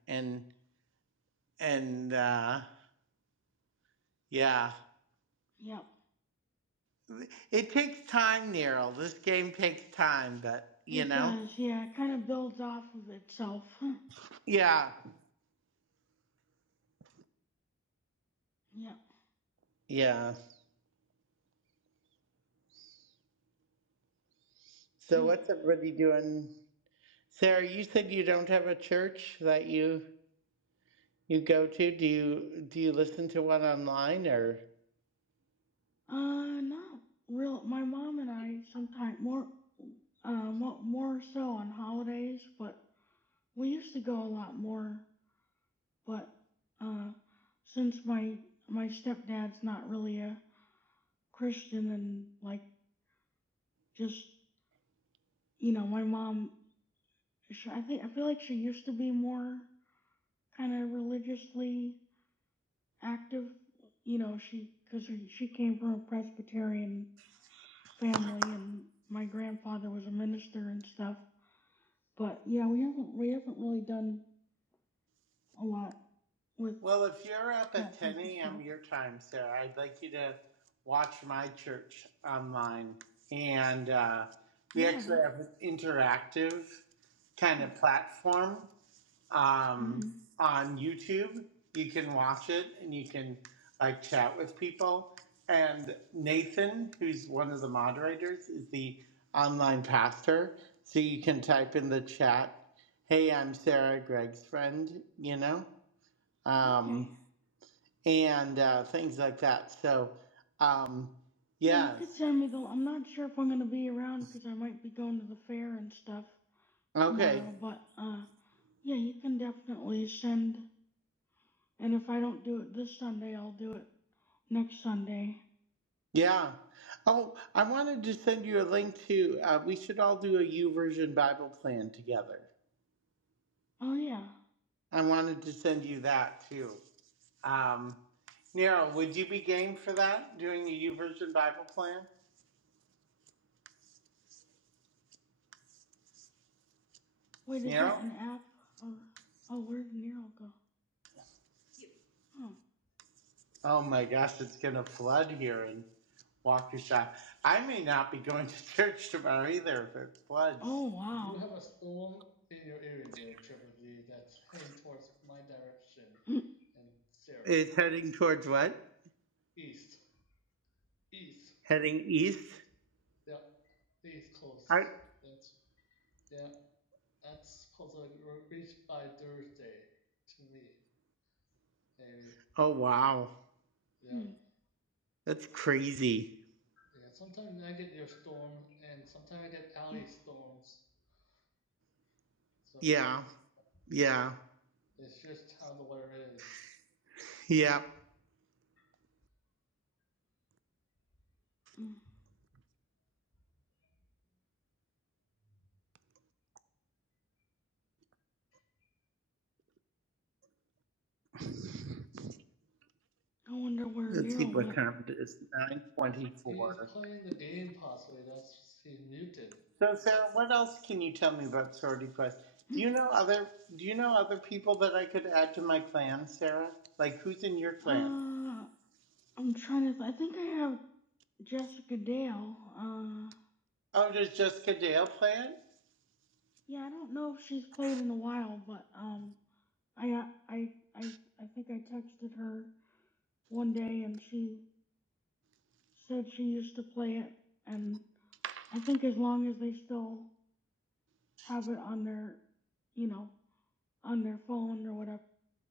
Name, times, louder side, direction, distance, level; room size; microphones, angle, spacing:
voice 1, 0.1-0.4 1.6-2.7 4.3-4.8 7.1-11.3 14.5-14.9 19.9-20.4 25.1-26.5 27.4-30.0 31.3-34.6 76.8-80.4 80.9-82.9 83.3-84.3 84.7-86.7 87.4-88.7 89.3-90.0 90.4-91.4 91.7-93.4 93.8-95.0 95.5-98.9 99.3-100.5 100.9-102.5 103.1-105.6 106.5-107.1 108.1-110.1 110.6-111.1 111.6-112.0 116.9-117.4 126.1-132.4 134.9-136.8 137.4-138.0 138.5-142.1 147.7-148.0 153.6-155.8 156.4-160.6 163.2-163.3 164.6-164.7 167.4-168.8 171.7-172.6 174.7-174.9 182.6-183.3 185.3-186.3 192.8-193.3 193.9-194.4 196.4-196.7 197.2-197.8 211.3-212.3 214.1-216.9 219.8-222.3 222.8-226.7 227.0-228.1 233.9-235.6 248.4-248.7, right 5 dB, 60° right, 0.5 m, -31 dB
voice 2, 10.9-14.0 18.7-19.0 25.1-25.3 36.1-37.0 37.3-39.5 39.8-40.0 40.2-42.7 43.6-45.0 46.1-46.3 46.8-47.2 47.7-48.4 48.7-50.6 51.3-52.6 54.0-54.3 55.6-56.5 57.5-59.7 60.5-62.0 63.0-63.5 64.1-67.1 68.0-68.8 69.1-71.2 72.2-74.2 75.6-75.9 76.6-76.8 77.8-78.6 84.7-85.2 87.5-87.7 89.8-90.2 106.6-107.1 111.7-116.3 117.1-118.3 118.8-120.6 121.8-123.8 124.5-125.4 133.8-134.4 147.5-148.4 148.8-149.0 149.5-150.5 152.3-152.6 160.6-161.5 166.3-166.5 184.1-184.4 189.9-190.1 201.8-202.0 213.5-214.8 222.7-222.9 227.8-228.7 229.4-230.8 231.4-233.4 236.7-239.3 240.0-242.7 243.5-244.6 246.0-247.3 247.7-248.0 248.7-250.3 251.4-252.4 253.0-253.3 254.0-255.2, left 1 dB, 10° left, 0.3 m, -37 dB
voice 3, 161.1-162.2 162.5-166.2 167.2-167.5 169.6-169.8 171.1-171.5 173.3-173.4 174.0-174.6 175.2-175.5 176.3-176.5 177.2-179.8 180.4-180.7 182.0-182.3 184.0-184.2 186.9-190.8 192.7-192.9 195.0-196.6 216.5-219.5, left 1 dB, 70° left, 1.8 m, -48 dB
15.5 x 7.6 x 4.6 m
head